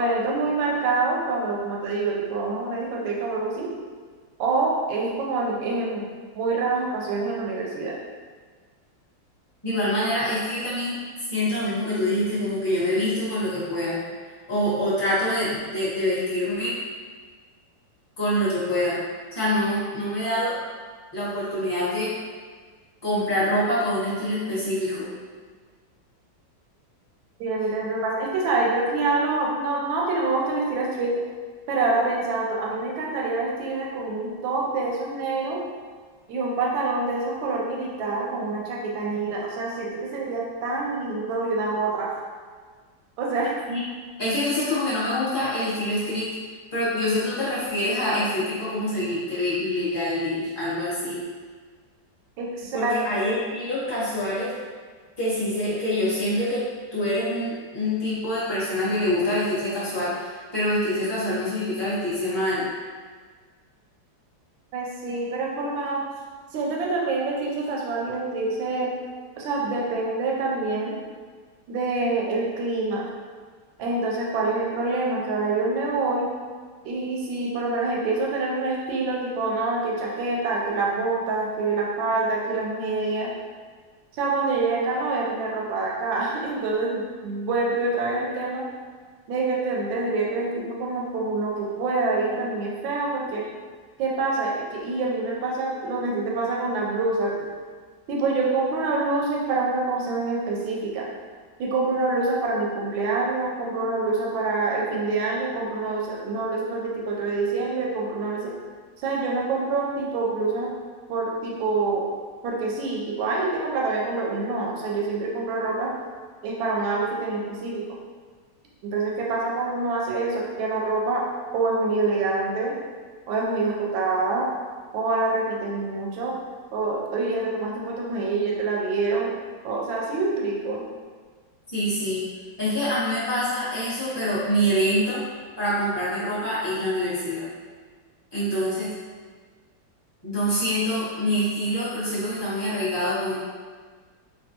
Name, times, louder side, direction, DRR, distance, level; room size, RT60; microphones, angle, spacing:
voice 1, 0.0-3.7 4.4-6.0 6.4-8.0 27.4-31.1 31.7-35.6 36.3-42.1 43.2-43.6 52.4-52.9 64.7-66.0 66.5-68.9 69.4-71.0 71.7-73.1 73.8-76.3 76.8-83.3 84.1-88.6 89.3-93.4 94.0-97.3 98.1-101.1 101.6-108.5 109.0-110.7 111.1-112.0 112.4-115.9 116.4-117.8 118.8-121.3 121.5-122.7 123.3-124.5 124.9-126.3 126.7-129.3 129.6-130.9, right 3 dB, 90° right, -2 dB, 1.3 m, -26 dB
voice 2, 9.6-11.0 11.3-14.0 14.5-16.7 18.2-19.0 19.3-20.5 21.1-22.1 23.0-25.1 43.7-43.8 44.2-46.3 46.7-51.2 52.7-54.5 55.2-56.6 56.9-62.6 131.7-132.2 132.6-135.2 135.6-137.4 138.3-138.9 140.2-143.4, left 1 dB, 20° left, -11 dB, 0.9 m, -25 dB
3.4 x 2.4 x 2.8 m, 1.5 s
omnidirectional pair, 2.0 m